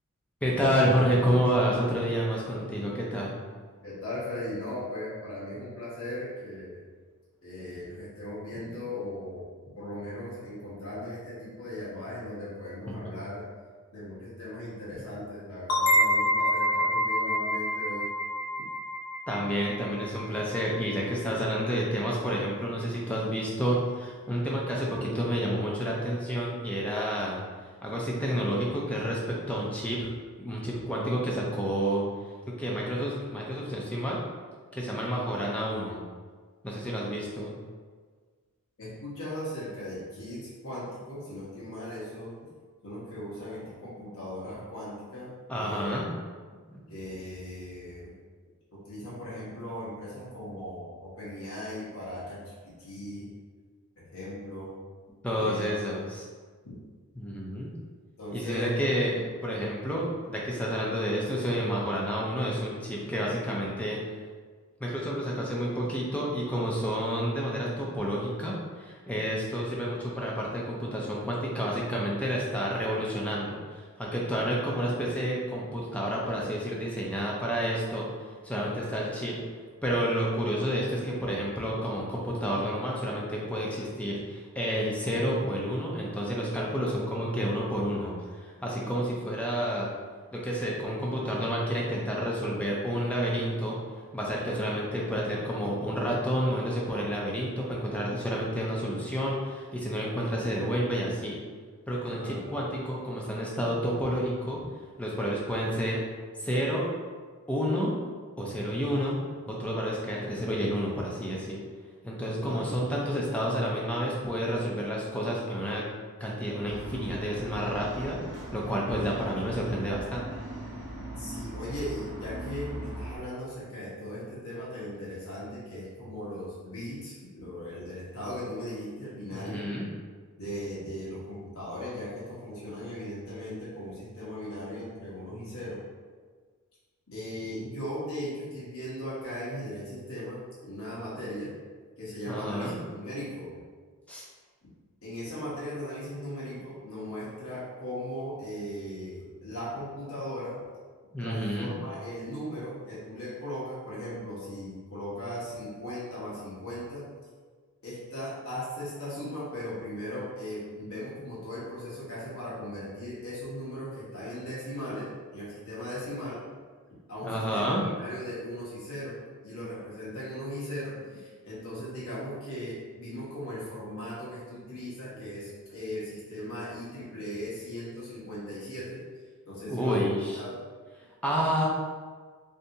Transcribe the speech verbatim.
¿Qué tal, Jorge? ¿Cómo vas? Otro día más contigo. ¿Qué tal? ¿Qué tal, Freddy? No, pues para mí es un placer que eh, nos estemos viendo o, o por lo menos encontrando en este tipo de llamadas en donde podemos hablar de muchos temas interesantes. La verdad, para mí es un placer estar contigo nuevamente hoy. También, también es un placer. Y ya que estás hablando de temas, por ejemplo, no sé si tú has visto un tema que hace poquito me llamó mucho la atención y era algo así tecnológico que es respecto a un chip, un chip cuántico que sacó, creo que Microsoft, Microsoft, si no estoy mal, que se llama el Majorana uno. No sé si lo has visto. He escuchado acerca de chips cuánticos, si no estoy mal, esos son los que usan estas computadoras cuánticas que, Ajá. que utilizan, por ejemplo, empresas como OpenAI para ChatGPT, por ejemplo. Todos Eh, esos. Ujú. Y se ve entonces, que, por ejemplo, ya que estás hablando de esto, eso de Majorana uno es un chip que básicamente Microsoft lo sacó hace muy poquito y como son de manera topológica, esto sirve mucho para la parte de computación cuántica, básicamente la está revolucionando. Aunque todavía no hay como una especie de computadora, por así decir, diseñada para esto, solamente está el chip. Pero lo curioso de esto es que, por ejemplo, como un computador normal solamente puede existir el cero o el uno, entonces los cálculos son como que uno por uno. Así como si fuera, yo qué sé, con un computador normal quiere intentar resolver un laberinto, va a ser que solamente puede tener como un ratón moviéndose por el laberinto para encontrar solamente una solución y si no lo encuentra se devuelve y así. Pero con el chip cuántico, como está en estado topológico, los valores pueden ser cero, uno o cero y uno, otros valores que hay entre cero y el uno, por así decir. Entonces, como son tantos estados a la misma vez, puedes resolver las cosas en una cantidad, una infinidad de veces más rápida, lo cual pues ya para mí me sorprende bastante. sí, oye, ya que estás hablando acerca de todo este tema tan interesante que es como los bits, lo- el, el estado que tú me dijiste, el binario Ujú. de, de los computadores, ya que estos funcionan evidentemente con un sistema binario entre unos y ceros. Eh, yo, de hecho, estoy viendo acá en Ingeniería en Sistemas una materia que se llama Ajá. análisis numérico. En esa materia de análisis numérico nos muestra cómo eh, la computadora Ujú. transforma el número que tú le colocas, por ejemplo, si colocas cincuenta más cincuenta, esta hace esta suma, pero primero eh, vemos como todo el proceso que hace para convertir esos números que están en decimales, en el sistema decimal, a un sistema Ajá. binario de unos y ceros y lo representa en unos y ceros. Entonces, digamos que vimos como el formato que esto utiliza, que es eh, el sistema I triple E ciento cincuenta y siete. No sé si lo has Uy. escuchado. Ah,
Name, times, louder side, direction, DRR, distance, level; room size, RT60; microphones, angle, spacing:
voice 1, 0.4-3.4 8.5-8.7 14.9-15.1 19.3-27.4 27.8-30.1 30.4-32.0 32.6-34.2 34.7-36.0 36.6-37.5 45.5-46.1 46.7-46.8 55.2-56.3 57.2-57.7 58.3-64.0 64.8-78.1 78.4-79.3 79.8-89.9 90.3-93.8 94.1-101.3 101.9-104.6 105.0-106.0 106.4-106.9 107.5-107.9 108.4-109.2 109.5-111.6 112.0-115.8 116.2-118.2 118.5-120.3 129.3-129.9 142.3-142.8 144.1-144.2 151.1-151.7 167.2-167.8 179.6-180.4 181.2-181.6, equal, 5° left, -4 dB, 0.5 m, -30 dB
voice 2, 3.8-6.8 7.4-9.4 9.8-13.4 13.9-18.1 38.8-42.4 42.8-45.9 46.9-48.1 48.7-53.3 54.0-54.8 55.3-55.7 56.6-56.7 58.2-58.7 102.2-102.5 112.4-112.7 121.2-129.7 130.4-135.8 137.1-141.5 142.0-143.6 145.0-150.6 151.2-157.1 157.8-166.4 167.1-179.0 179.5-180.0 180.3-180.6, left 1 dB, 65° left, -8 dB, 1.1 m, -38 dB
sound 1, 15.7-21.1, left 1 dB, 85° left, 0.5 m, -27 dB
sound 2, 116.6-123.2, right 1 dB, 70° right, 0.8 m, -40 dB
3.3 x 2.7 x 2.7 m, 1.5 s
head